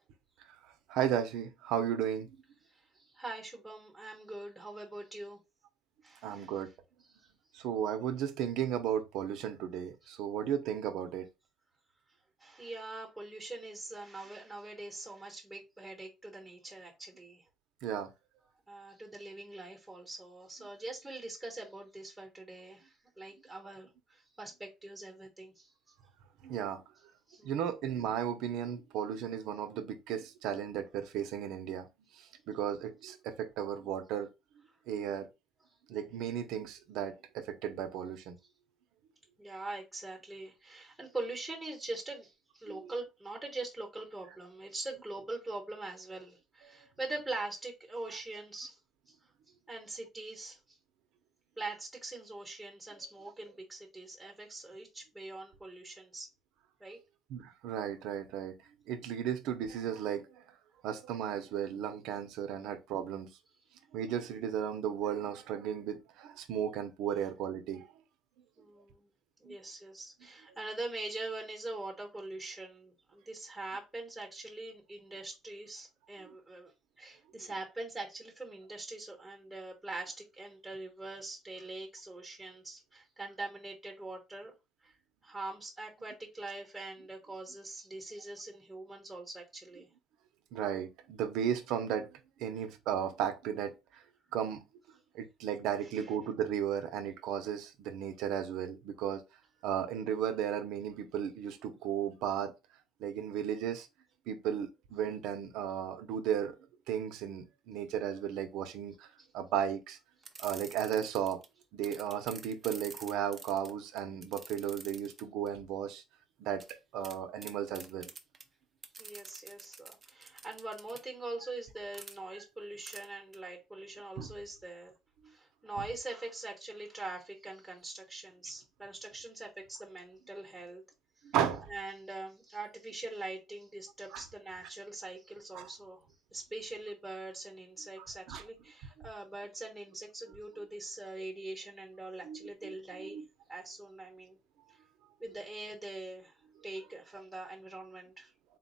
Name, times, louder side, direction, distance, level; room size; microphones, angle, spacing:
voice 1, 0.9-2.3 6.2-6.7 7.5-11.3 17.8-18.1 26.4-26.8 27.4-31.9 32.5-34.3 34.9-35.3 35.9-38.4 42.7-42.9 57.3-58.6 58.9-60.4 60.8-63.3 63.9-67.9 69.5-69.6 76.2-76.3 90.5-92.1 92.4-93.7 94.3-94.7 95.1-99.2 99.6-102.5 103.0-103.9 104.3-106.5 106.9-110.0 110.4-111.4 111.7-116.0 116.4-116.6 116.9-118.1 124.2-124.3 131.3-131.7 134.1-134.2 135.5-135.7 138.3-138.4 142.2-142.7 143.0-143.2, right 9 dB, 80° right, 0.7 m, -35 dB
voice 2, 2.7-5.4 6.0-6.6 7.2-7.3 10.0-10.2 12.4-17.4 18.7-25.7 27.3-27.5 39.4-48.8 49.1-49.2 49.7-50.8 51.6-56.3 56.8-57.0 68.6-69.1 69.4-76.7 77.0-84.5 84.8-85.0 85.2-89.9 95.8-96.1 109.2-109.3 119.0-124.9 125.2-130.8 131.7-136.0 136.3-143.2 143.5-144.4 144.7-144.8 145.2-146.4 146.6-148.3, right 2 dB, 5° right, 1.1 m, -43 dB
sound 1, 110.2-111.5 111.8-115.5 116.6-116.7 117.0-117.2 117.4-118.4 118.8-121.0 121.9-122.1 122.9-123.0 123.3-123.4, right 4 dB, 25° right, 0.5 m, -48 dB
3.9 x 2.3 x 4.0 m
cardioid pair, 155°, 0 cm